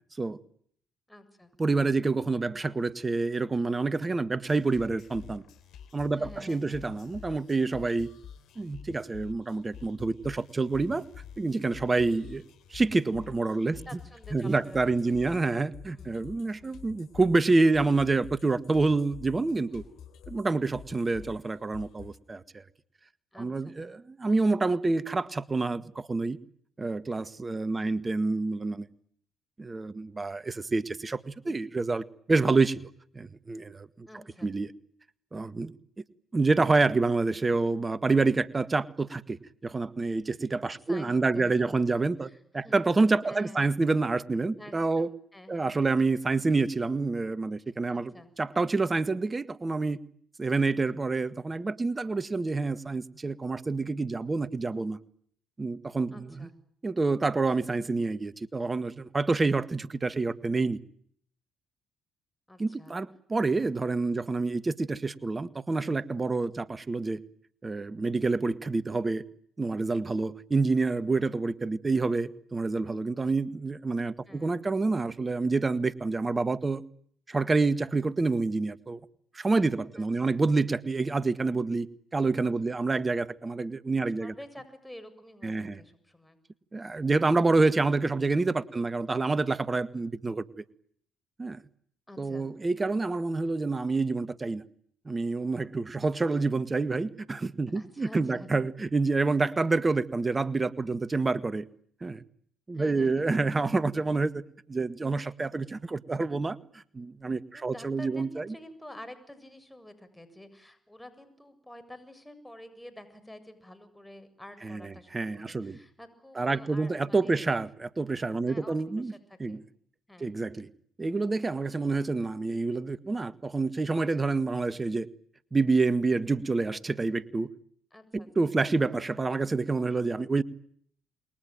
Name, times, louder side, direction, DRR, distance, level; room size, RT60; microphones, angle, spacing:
voice 1, 1.1-1.5 6.1-6.8 13.9-14.8 15.1-15.4 16.0-16.3 16.6-16.8 23.3-23.8 27.8-28.1 34.1-34.5 40.7-42.8 43.2-43.7 44.6-45.7 47.9-48.3 56.1-56.5 62.5-63.0 64.2-64.3 74.3-74.6 80.0-80.4 82.7-82.9 84.2-86.4 88.7-89.0 89.9-90.1 92.1-92.5 97.7-98.6 102.7-103.3 107.5-117.5 118.4-119.2 119.5-119.6 120.1-120.3 127.9-128.5, left 1 dB, 10° left, 10 dB, 7.5 m, -49 dB
voice 2, 1.6-5.4 5.9-8.1 8.6-11.0 11.4-12.4 12.7-13.8 14.3-19.8 20.3-22.6 23.4-26.4 26.8-28.9 29.6-32.9 33.1-33.9 34.4-34.7 35.3-35.7 36.0-36.1 36.3-45.1 45.5-48.1 48.4-50.0 50.4-55.0 55.6-56.5 56.8-60.8 62.6-67.2 67.6-69.3 69.6-76.8 77.3-79.0 79.3-81.9 82.1-84.3 85.4-85.8 86.7-90.6 91.4-91.6 92.2-94.6 95.1-101.7 102.0-102.2 102.7-104.4 104.7-108.5 114.6-114.8 115.1-115.8 116.4-119.1 119.4-119.6 120.2-120.7 121.0-125.1 125.5-127.5 128.1-130.4, right 3 dB, 25° right, 15 dB, 1.8 m, -27 dB
sound 1, 4.4-22.2, left 8 dB, 70° left, 3.6 m, -49 dB
28.5 x 22.0 x 9.2 m, 0.63 s
hypercardioid pair, 50°, 0 cm